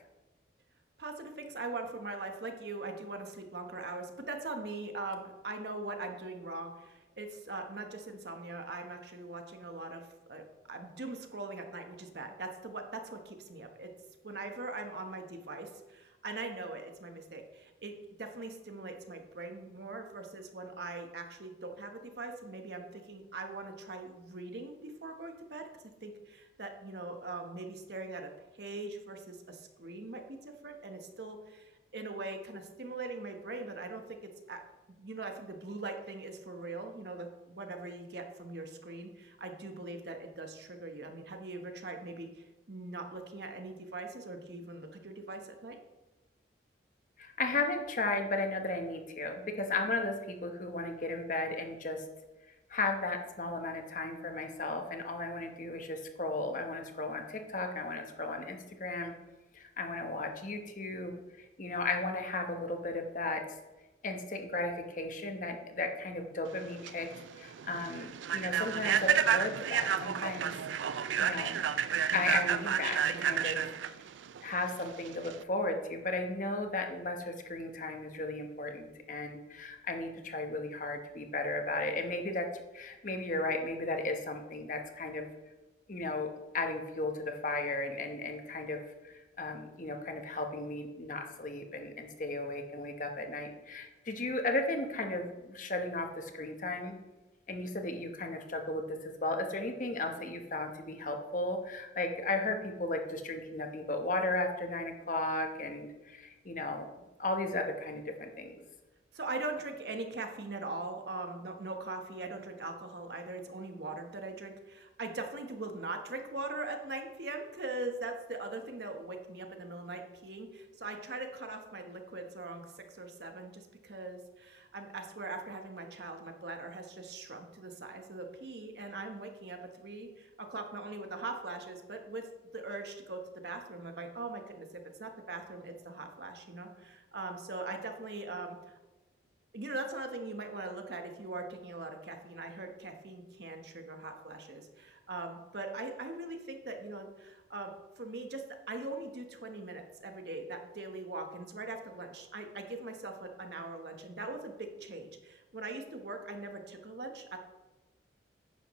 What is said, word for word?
Positive things I want for my life, like you, I do want to sleep longer hours, but that's on me. Um, I know what I'm doing wrong. It's uh, not just insomnia. I'm actually watching a lot of, uh, I'm doom scrolling at night, which is bad. That's the what. That's what keeps me up. It's whenever I'm on my device, and I know it, it's my mistake. It definitely stimulates my brain more versus when I actually don't have a device. And maybe I'm thinking I want to try reading before going to bed, because I think that, you know, um, maybe staring at a page versus a screen might be different, and it's still, in a way, kind of stimulating my brain, but I don't think it's, you know, I think the blue light thing is for real, you know, the whatever you get from your screen, I do believe that it does trigger you. I mean, have you ever tried maybe not looking at any devices, or do you even look at your device at night? I haven't tried, but I know that I need to, because I'm one of those people who want to get in bed and just have that small amount of time for myself, and all I want to do is just scroll. I want to scroll on TikTok, I want to scroll on Instagram, I want to watch YouTube. You know, I want to have a little bit of that instant gratification, that that kind of dopamine hit. Um, you know, sometimes at work, sometimes, you know, I, I need that to kind of have something to look forward to. But I know that lesser screen time is really important, and I need to try really hard to be better about it. And maybe that's, maybe you're right, maybe that is something that's kind of, you know, adding fuel to the fire, and, and, and kind of, um, you know, kind of helping me not sleep and, and stay awake and wake up at night. Did you, other than kind of shutting off the screen time, and you said that you kind of struggle with this as well, is there anything else that you found to be helpful? Like, I heard people like just drinking nothing but water after nine o'clock, and, you know, all these other kind of different things. So I don't drink any caffeine at all, um, no, no coffee. I don't drink alcohol either. It's only water that I drink. I definitely will not drink water at nine p m because that's the other thing that will wake me up in the middle of the night, peeing. So I try to cut off my liquids around six or seven, just because I'm, I swear after having my child, my bladder has just shrunk to the size of the pea, and I'm waking up at three o'clock, not only with the hot flashes, but with the urge to go to the bathroom. I'm like, oh my goodness, if it's not the bathroom, it's the hot flash, you know? Um, so I definitely, um, you know, that's another thing you might want to look at if you are taking a lot of caffeine. I heard caffeine can trigger hot flashes. Um, but I, I really think that, you know, um, for me, just, I only do twenty minutes every day, that daily walk, and it's right after lunch. I, I give myself a, an hour lunch, and that was a big change. When I used to work, I never took a lunch. I,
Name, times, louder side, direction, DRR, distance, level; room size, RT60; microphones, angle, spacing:
voice 1, 1.0-13.9 14.2-17.9 18.2-25.7 26.0-34.0 34.5-34.6 35.0-45.8 109.1-132.2 132.5-134.7 135.0-138.8 139.5-157.4, right 2 dB, 65° right, 5 dB, 1.1 m, -41 dB
voice 2, 47.2-52.0 52.7-59.1 59.5-63.4 64.0-67.1 67.3-70.5 70.8-70.9 71.2-71.6 72.1-73.7 74.4-82.5 82.7-85.3 85.9-96.9 97.5-106.9 107.2-108.6, left 2 dB, 45° left, 5 dB, 1.1 m, -35 dB
Human voice / Train, 66.5-75.4, right 8 dB, 85° right, 0.4 m, -31 dB
11.0 x 9.6 x 3.1 m, 1.1 s
head